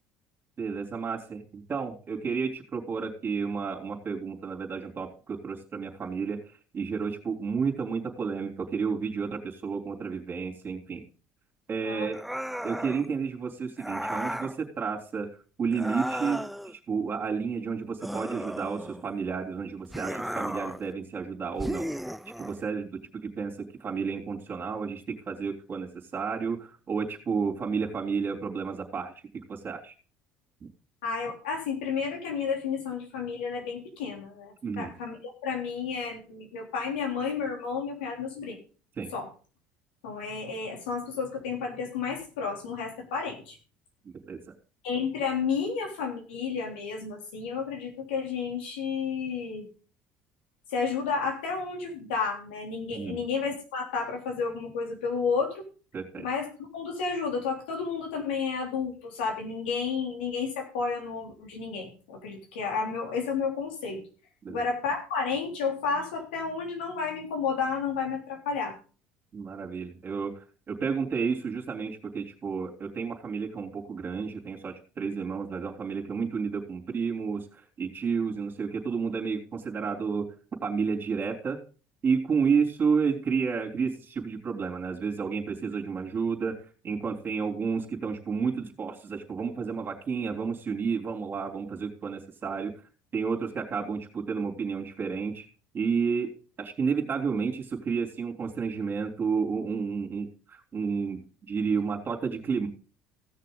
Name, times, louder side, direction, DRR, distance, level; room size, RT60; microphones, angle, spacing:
voice 1, 0.6-6.4 6.7-11.0 11.7-12.2 12.6-15.3 15.6-21.9 22.4-29.9 34.6-34.9 39.0-39.1 44.1-44.4 52.9-53.2 55.9-56.3 64.4-64.7 69.3-80.3 80.6-81.6 82.0-86.6 86.8-92.7 93.1-95.5 95.7-96.3 96.6-102.7, right 5 dB, 40° right, 1 dB, 3.5 m, -31 dB
sound 1, 12.1-13.1 13.8-14.6 15.7-16.7 18.0-19.1 19.9-20.9 21.6-22.6, equal, ahead, 0.5 m, -35 dB
voice 2, 31.0-38.6 39.1-39.3 40.0-43.6 44.8-49.7 50.7-55.6 56.2-56.5 56.7-64.0 64.5-68.7, left 5 dB, 90° left, 1 dB, 3.3 m, -31 dB
16.5 x 6.7 x 3.9 m, 0.37 s
hypercardioid pair, 75°, 6 cm